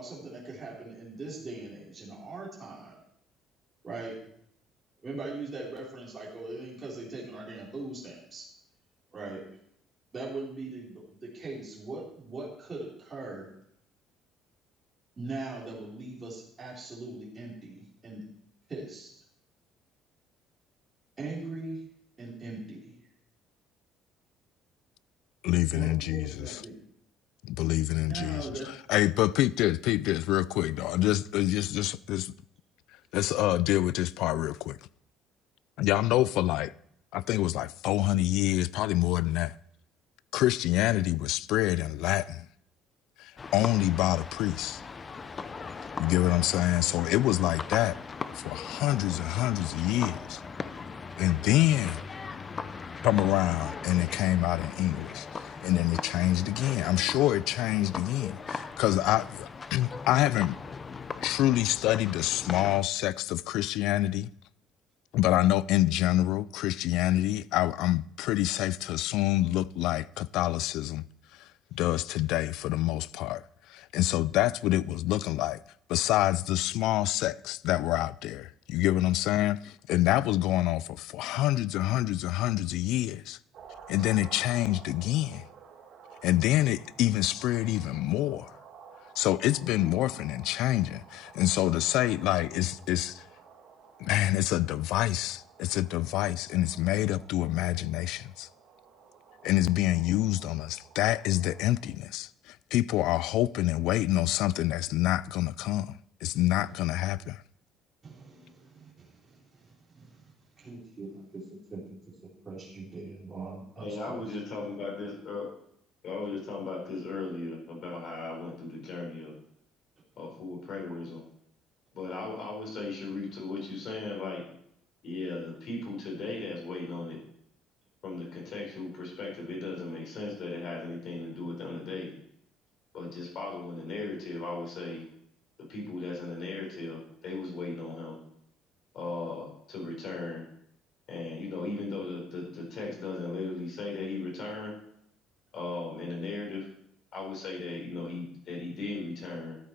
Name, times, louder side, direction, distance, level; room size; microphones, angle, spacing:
voice 1, 0.0-2.9 3.8-4.2 5.0-8.5 9.1-9.4 10.1-13.5 15.2-18.3 18.7-19.2 21.2-21.8 22.2-22.9 25.7-26.8 28.1-28.8 61.1-61.2 108.0-110.2 110.6-111.4 111.7-111.8 112.4-114.0, right 3 dB, 25° right, 3.4 m, -41 dB
voice 2, 25.4-26.6 27.4-28.5 28.9-32.3 33.1-34.8 35.8-36.7 37.1-39.5 40.3-42.5 43.2-44.8 46.0-47.9 48.3-50.4 51.2-52.0 53.0-60.6 61.2-64.3 65.1-71.0 71.7-73.4 73.7-75.6 75.9-83.4 83.9-85.4 86.2-88.5 89.2-93.2 94.0-98.5 99.4-105.9 106.2-107.4, left 15 dB, 80° left, 0.3 m, -27 dB
sound 1, 43.4-62.8, left 5 dB, 25° left, 0.5 m, -40 dB
sound 2, 83.5-102.0, right 6 dB, 60° right, 1.7 m, -52 dB
voice 3, 113.8-115.5 116.0-119.3 120.2-121.2 121.9-124.4 125.0-127.2 128.0-132.1 132.9-135.0 135.7-138.2 138.9-140.4 141.1-144.7 145.5-146.7 147.1-149.6, left 3 dB, 50° left, 4.5 m, -37 dB
12.5 x 8.3 x 4.3 m
cardioid pair, 145°, 0 cm